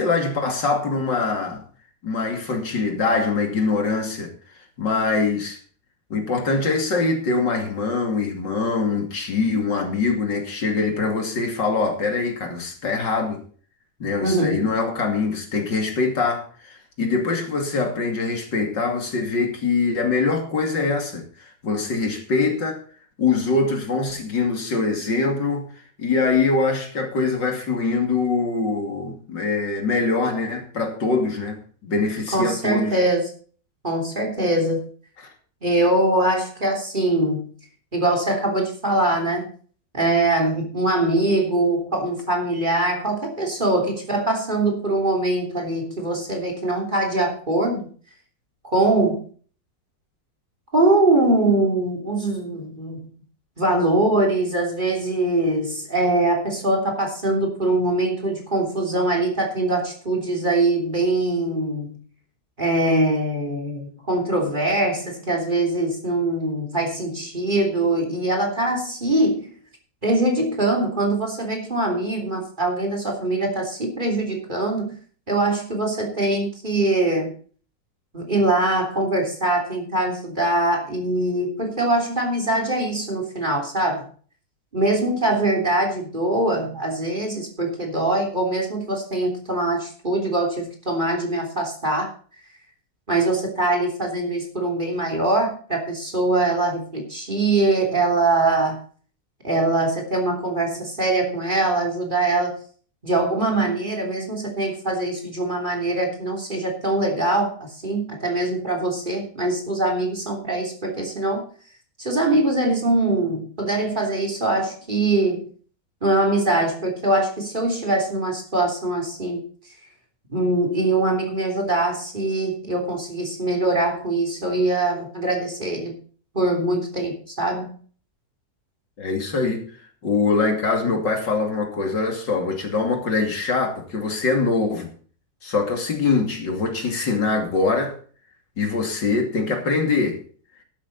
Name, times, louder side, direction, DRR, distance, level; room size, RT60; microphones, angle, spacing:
voice 1, 0.0-1.6 2.0-4.3 4.8-5.6 6.1-13.4 14.0-21.2 21.6-22.8 23.2-25.7 26.0-33.0 35.2-35.3 129.0-129.6 130.0-134.9 135.4-137.9 138.6-140.2, left 4 dB, 75° left, 3 dB, 3.3 m, -23 dB
voice 2, 14.2-14.7 32.3-33.3 33.8-34.9 35.6-37.4 37.9-39.5 39.9-47.9 48.6-49.2 50.7-53.1 53.6-62.0 62.6-69.5 70.0-74.9 75.3-77.3 78.1-84.1 84.7-92.1 93.1-98.8 99.4-102.6 103.0-107.5 107.8-111.4 112.0-115.5 116.0-119.4 120.3-126.0 126.3-127.8, right 2 dB, 25° right, 2 dB, 3.5 m, -22 dB
12.5 x 12.0 x 4.2 m, 0.43 s
omnidirectional pair, 2.0 m